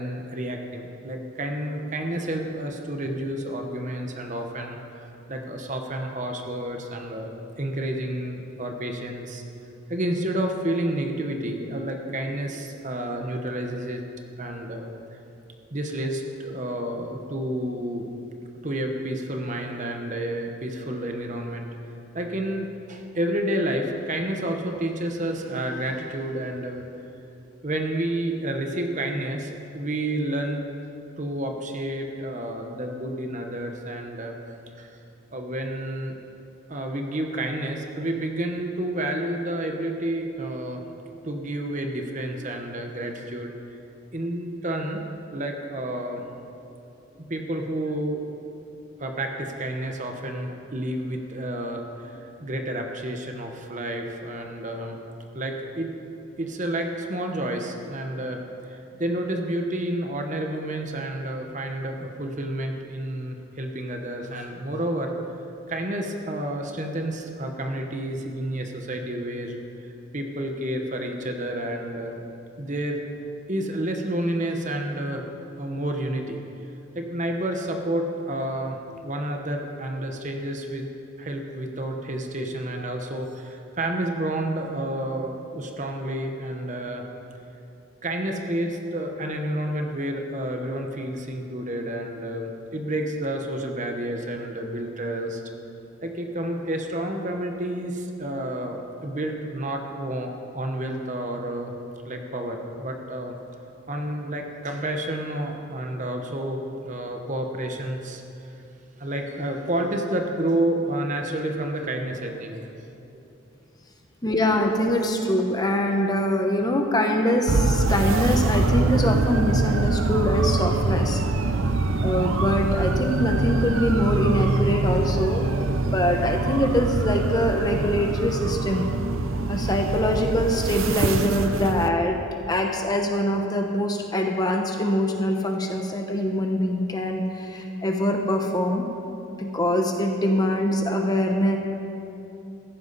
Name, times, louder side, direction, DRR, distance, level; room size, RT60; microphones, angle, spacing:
voice 1, 0.0-7.3 7.6-9.4 9.9-14.0 14.4-15.2 15.7-18.1 18.6-21.7 22.1-26.8 27.6-30.6 31.2-34.4 34.8-35.0 35.3-36.1 36.7-40.8 41.2-43.5 44.1-45.0 45.3-46.2 47.1-48.2 49.0-55.0 55.3-55.9 56.4-65.1 65.7-72.2 72.6-73.0 73.5-75.3 75.6-76.4 76.9-80.9 81.2-87.0 88.0-95.4 96.0-101.7 102.0-103.4 103.9-108.5 109.0-112.9 114.3-114.4, right 1 dB, 35° right, 3 dB, 1.1 m, -30 dB
voice 2, 114.2-121.2 122.0-128.9 129.5-132.2 132.5-138.8 139.3-141.6, equal, 20° left, 3 dB, 0.9 m, -24 dB
sound 1, 117.5-131.9, right 2 dB, 75° right, 0.7 m, -24 dB
16.0 x 14.5 x 4.1 m, 2.9 s
head